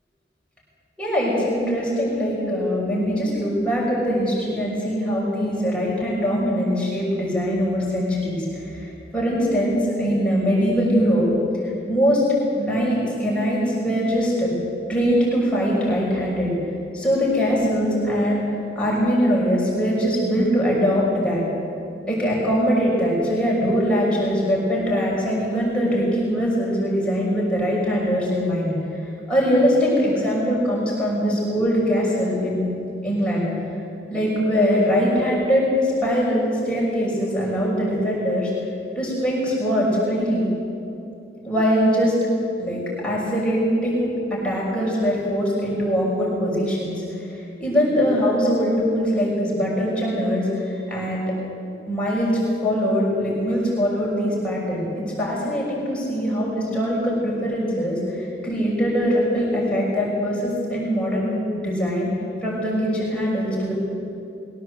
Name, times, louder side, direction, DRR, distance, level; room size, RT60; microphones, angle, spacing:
voice 1, 1.0-11.3 11.6-14.5 14.9-16.5 16.9-21.4 22.1-28.7 29.3-32.6 33.0-33.5 34.1-38.5 39.0-40.5 41.4-42.1 42.6-51.3 51.6-54.9 55.2-62.1 62.4-63.7, equal, 5° left, -6 dB, 6.1 m, -22 dB
21.5 x 17.0 x 8.1 m, 2.7 s
head